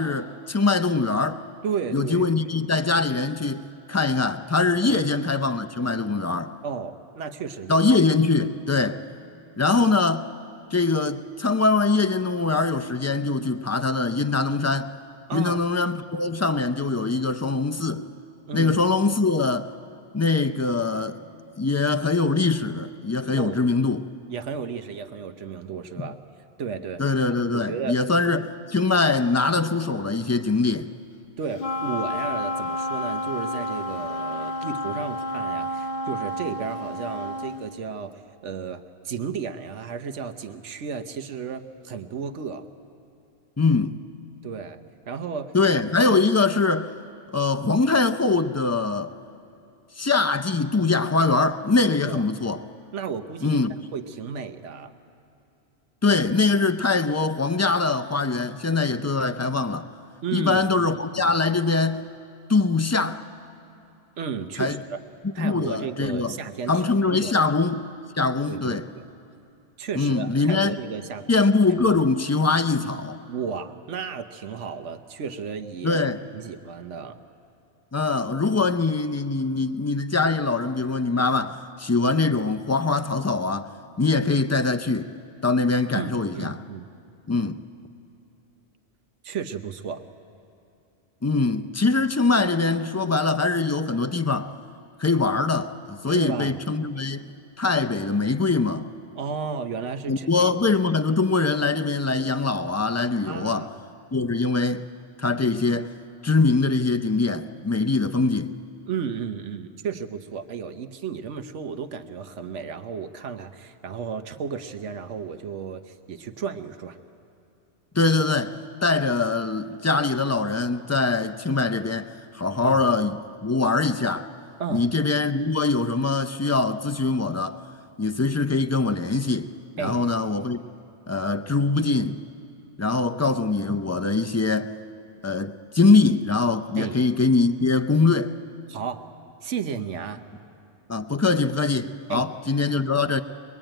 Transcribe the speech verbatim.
是清迈动物园，对，有机会你可以带家里人去看一看，它是夜间开放的清迈动物园。哦，那确实。到夜间去，对。然后呢，这个参观完夜间动物园有时间就去爬它的因达农山，哦、因达农山上面就有一个双龙寺，嗯、那个双龙寺那个也很有历史，也很有知名度。也很有历史，也很有知名度，是吧？对对对对对对，也算是清迈拿得出手的一些景点。对我呀，怎么说呢？就是在这个地图上看呀，就是这边好像这个叫呃景点呀，还是叫景区啊，其实很多个。嗯，对，然后对，还有一个是呃皇太后的夏季度假花园，那个也很不错。那我估计会挺美的。嗯对，那个是泰国皇家的花园，现在也对外开放了。嗯、一般都是皇家来这边度夏，嗯，确实，泰国这个夏天，他们称之为夏宫，夏宫对，确实，嗯，里面遍布各种奇花异草。哇，那挺好的，确实也挺喜欢的。嗯，如果你你你你你的家里老人，比如说你妈妈喜欢这种花花草草啊，你也可以带她去。到那边感受一下，嗯，确实不错。嗯，其实清迈这边说白了还是有很多地方可以玩的，所以被称之为泰北的玫瑰嘛。哦，原来是这样。我为什么很多中国人来这边来养老啊，来旅游啊，就是因为它这些知名的这些景点，美丽的风景。嗯嗯嗯。确实不错，哎呦，一听你这么说，我都感觉很美。然后我看看，然后抽个时间，然后我就也去转一转。对对对，带着家里的老人在清迈这边好好的游玩一下。嗯、你这边如果有什么需要咨询我的，你随时可以跟我联系。然后呢，我会呃知无不尽，然后告诉你我的一些呃经历，然后也可以给你一些攻略。好。谢谢你啊！啊，不客气，不客气。好，今天就聊到这里。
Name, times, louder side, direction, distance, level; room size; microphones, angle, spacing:
voice 1, 0.0-1.4 1.9-3.6 3.9-6.5 7.7-9.0 9.6-10.3 10.7-15.0 15.3-18.1 18.5-19.7 20.1-21.2 21.6-24.1 26.0-26.1 27.0-30.9 43.6-44.0 45.5-46.9 47.3-49.1 50.0-52.6 53.4-53.7 56.0-59.9 60.3-62.1 62.5-63.2 64.6-64.8 65.4-66.3 66.7-67.8 68.2-68.9 70.0-70.8 71.3-73.2 75.8-76.2 77.9-83.7 84.0-85.1 85.4-86.6 87.3-87.6 91.2-94.5 95.0-97.3 97.6-98.9 100.1-103.7 104.1-104.8 105.2-105.9 106.2-108.5 117.9-123.2 123.4-124.3 124.7-127.6 128.0-130.6 131.1-132.2 132.8-134.7 135.2-138.4 140.9-143.2, left 3 dB, 25° left, 0.3 m, -23 dB
voice 2, 1.6-2.5 4.8-5.0 6.6-7.8 15.3-15.6 18.5-18.8 23.4-23.6 24.3-26.2 26.6-27.0 27.5-28.0 31.4-42.7 44.4-44.8 45.1-45.5 52.0-52.2 52.9-53.6 53.9-54.9 60.2-60.9 61.1-61.4 64.2-65.0 65.3-67.5 68.5-69.1 69.8-71.3 71.9-72.0 73.3-76.0 76.3-77.2 85.9-86.9 89.2-90.0 96.1-96.6 99.1-100.5 103.2-103.7 108.9-117.0 122.6-122.8 124.6-124.9 129.8-130.0 136.8-137.0 138.7-139.0 139.4-140.2 142.1-142.2, right 6 dB, 85° right, 1.2 m, -33 dB
Wind instrument woodwind instrument, 31.5-37.7, equal, 45° left, 0.9 m, -30 dB
23.5 x 21.5 x 9.0 m
omnidirectional pair, 1.2 m